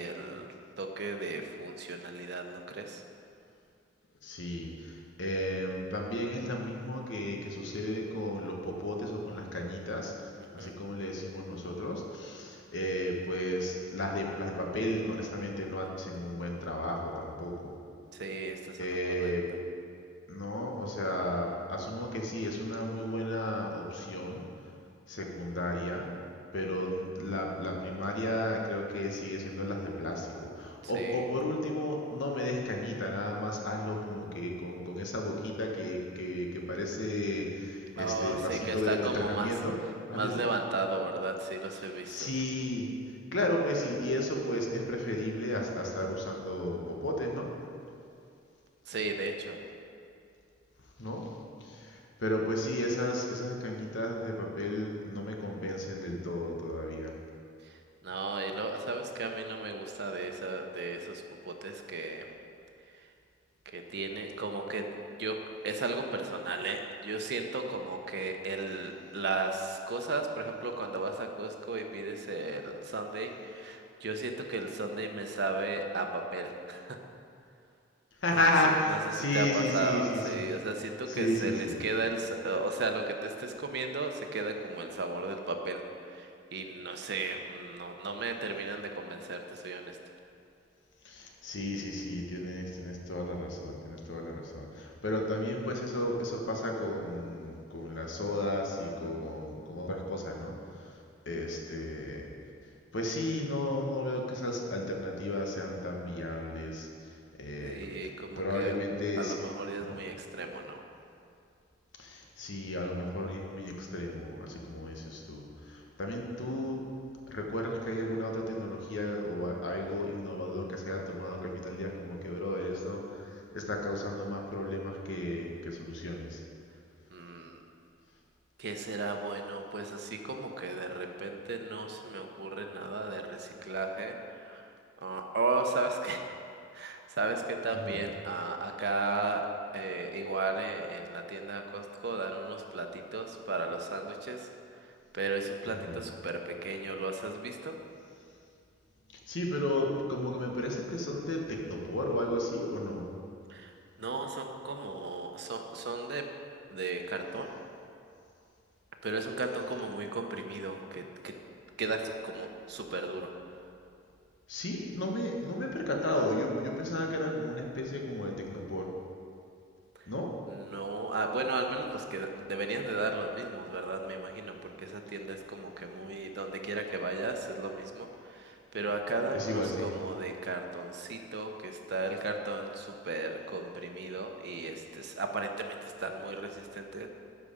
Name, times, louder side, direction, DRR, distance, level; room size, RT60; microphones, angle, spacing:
voice 1, 0.0-3.0 10.6-10.7 18.1-19.3 30.8-31.2 38.0-39.5 40.1-42.3 48.9-49.6 57.6-62.3 62.9-63.1 63.7-64.8 65.2-65.4 65.6-77.0 78.3-90.0 107.6-108.8 109.2-110.8 127.1-127.6 128.6-134.7 135.0-136.3 136.7-139.4 139.7-144.5 144.8-147.8 153.5-156.2 156.7-157.5 159.0-161.3 161.8-163.3 170.0-170.1 170.5-187.1, right 3 dB, 65° right, 5 dB, 0.8 m, -35 dB
voice 2, 4.2-10.1 10.5-17.7 18.8-19.5 20.3-24.4 25.1-26.1 26.5-39.7 40.1-40.4 42.1-42.9 43.3-47.5 51.0-51.2 51.6-57.1 78.2-80.4 81.1-81.8 91.0-100.5 100.8-100.9 101.3-102.3 102.9-106.9 107.4-107.8 108.4-109.4 109.8-109.9 112.0-116.8 117.3-126.4 137.8-138.0 145.8-146.0 149.3-153.0 164.5-168.9 170.1-170.3 179.3-179.9, left 1 dB, 85° left, 1 dB, 1.2 m, -33 dB
12.5 x 5.0 x 5.0 m, 2.4 s
head